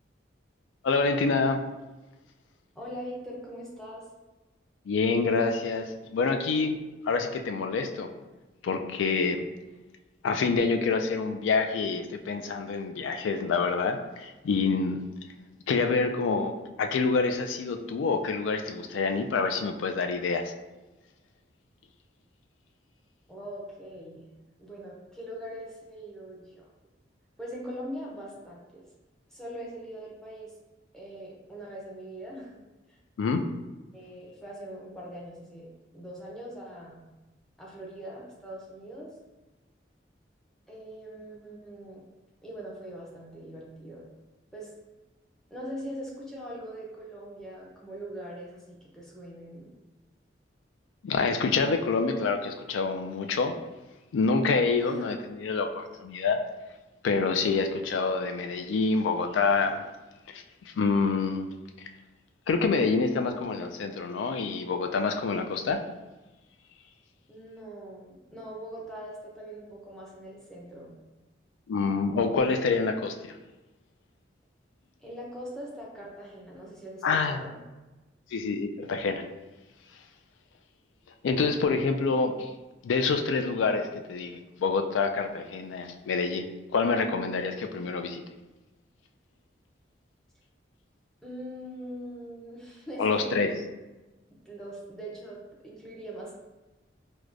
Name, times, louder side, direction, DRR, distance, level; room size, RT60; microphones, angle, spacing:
voice 1, 0.8-1.6 4.9-6.8 7.0-8.1 8.6-9.4 10.2-15.0 15.7-20.5 33.2-33.4 51.0-53.5 54.1-56.4 57.0-59.8 60.3-61.5 62.5-65.8 71.7-73.3 77.0-77.4 78.3-79.2 81.2-82.5 82.8-88.2 93.0-93.5, left 4 dB, 85° left, 6 dB, 0.3 m, -27 dB
voice 2, 2.7-4.0 23.3-24.2 24.6-26.6 27.4-28.8 29.3-30.5 30.9-32.6 32.9-33.0 33.9-37.0 37.6-39.1 40.7-42.0 42.4-44.0 44.5-44.7 45.5-49.7 54.8-55.1 67.3-70.9 75.0-77.6 91.2-93.4 94.4-96.3, equal, 5° left, -4 dB, 0.6 m, -41 dB
4.6 x 2.1 x 2.5 m, 1.1 s
head